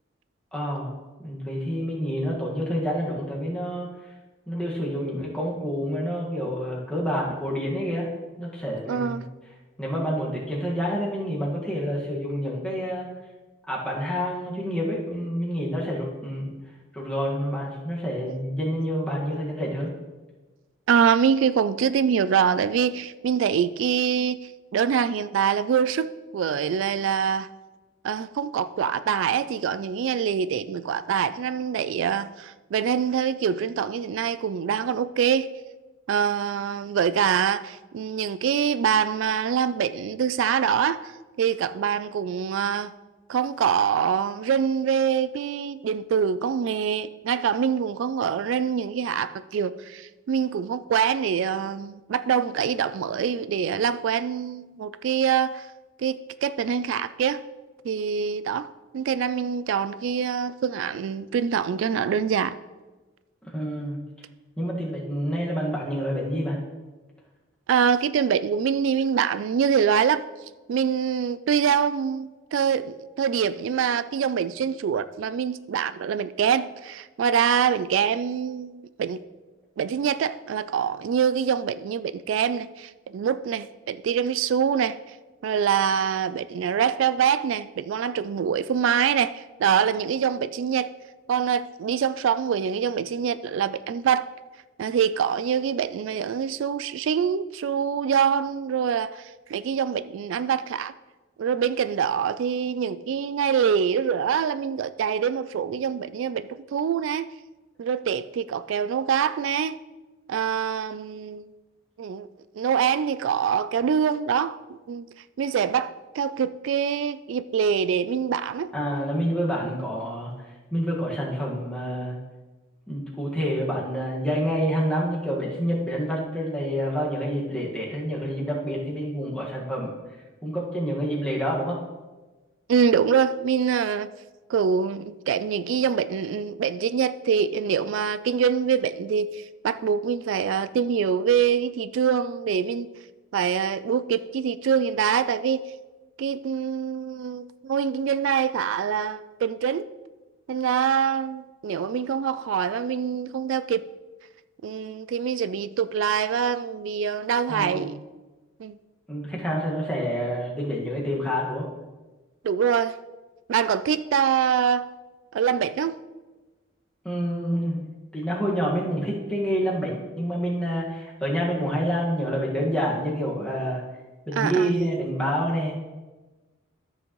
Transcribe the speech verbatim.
Ờ, vậy thì mình nghĩ nó tốn nhiều thời gian là đúng, tại vì nó nó đều sử dụng những cái công cụ mà nó kiểu ờ, cơ bản cổ điển ấy kìa. Nó sẽ, Ừ. nếu mà bạn muốn tiết kiệm thời gian ấy, thì mình nghĩ bạn có thể là sử dụng những cái ờ, app bán hàng chuyên nghiệp ấy. Mình, mình nghĩ nó sẽ rút ừ, rút gọn bạn, nó sẽ dành cho nhiều bạn nhiều thời gian rảnh hơn. À, mình thì cũng chưa tìm hiểu rõ, tại vì mình thấy cái đơn hàng hiện tại là vừa sức với lại là à, không có quá tải ấy, chỉ có những cái ngày lễ Tết mới quá tải, cho nên mình thấy à, vậy nên theo cái kiểu truyền thống như thế này cũng đang còn ok. À, với cả những cái bạn mà làm bệnh từ xa đó á, thì các bạn cũng à, không có rên về cái điện tử công nghệ, ngay cả mình cũng không có rên những cái app các kiểu, mình cũng không quen để uh, bắt đầu một cái gì đó mới để làm quen một cái uh, cái, cái cách vận hành khác kia, thì đó, thế là mình chọn cái uh, phương án truyền thống cho nó đơn giản. Ừm, nhưng mà tiền bánh này là bạn bán những loại bánh gì bạn? À, cái tiền bệnh của mình thì mình bán như thể loại lắm, mình tùy theo thời thời điểm, nhưng mà cái dòng bánh xuyên suốt mà mình bán đó là bánh kem. Ngoài ra bánh kem, bánh bánh thứ nhất á, là có nhiều cái dòng bánh như bánh kem này, bánh mút này, bánh tiramisu này, rồi là bánh red velvet này, bánh bông lan trứng muối phô mai này, đó là những cái dòng bánh sinh nhật. Còn à, đi song song với những cái dòng bánh sinh nhật là bánh ăn vặt. À, thì có như cái bệnh mà giống như su sinh su giòn, rồi là mấy cái dòng bệnh ăn vặt khác. Rồi bên cạnh đó thì những cái ngày lễ nữa là mình có chạy đến một số cái dòng bệnh như bệnh trung thu nè, rồi Tết thì có kẹo nougat nè, à, Noel thì có kẹo đường đó. Mình sẽ bắt theo kịp cái dịp lễ để mình bán á. À, là mình với bạn có mình vừa có sản phẩm mà cụ thể bạn à, dài ngày hàng năm như kiểu bánh sinh nhật, bánh ăn vặt, rồi lại à, vào những cái dịp lễ Tết hay những cái dịp đặc biệt thì mình cũng có sản phẩm cung cấp cho những cái dịp lễ đó đúng không? Ừ, đúng rồi, mình uh, cậu cái những cái dòng bệnh bệnh duy nhất thì nếu mà kinh doanh về bệnh thì bắt buộc mình phải uh, tìm hiểu về cái thị trường để mình phải uh, đua kịp cái thị trường hiện tại, tại vì cái um, mô hình kinh doanh này khá là cạnh tranh, nên là nếu mà mình không học hỏi và mình không theo kịp um, thì mình sẽ bị tụt lại và bị uh, đào Ờ, thải. Ừ, khách hàng sẽ nó sẽ tìm đến những cái tiệm khác đúng không? đúng rồi. Bạn có thích uh, làm bệnh không? Ừm, thì ra hồi nhỏ mình cũng thích cái nghề làm bánh, nhưng mà mình à, ở nhà mình cũng hay làm những loại bánh đơn giản như kiểu à, bánh À, à. mì này, bánh bao này.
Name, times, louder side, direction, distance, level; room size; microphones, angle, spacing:
voice 1, 0.5-3.9 4.5-8.1 8.4-9.3 9.8-13.1 13.7-16.5 16.9-19.9 63.5-64.0 64.6-66.6 118.7-120.3 120.7-122.2 122.9-130.0 130.4-131.8 157.5-157.9 159.1-161.7 167.0-167.9 168.1-173.8 174.3-175.7, equal, 5° left, 1.6 m, -28 dB
voice 2, 8.9-9.2 20.9-24.4 24.7-27.5 28.0-35.5 36.1-41.1 41.4-42.9 43.3-55.7 56.0-57.4 57.8-58.7 58.9-62.5 63.8-63.9 67.7-70.2 70.7-79.2 79.8-85.0 85.4-90.9 91.3-94.3 94.8-100.9 101.4-107.3 107.8-109.8 110.3-111.5 112.0-112.3 112.6-114.6 114.9-115.1 115.4-118.7 132.7-134.1 134.5-142.9 143.3-145.7 146.2-149.9 150.5-153.9 154.6-158.0 158.6-158.8 162.4-163.0 163.5-164.9 165.3-166.0 174.3-174.9, right 7 dB, 75° right, 0.3 m, -24 dB
13.5 x 6.3 x 3.1 m
head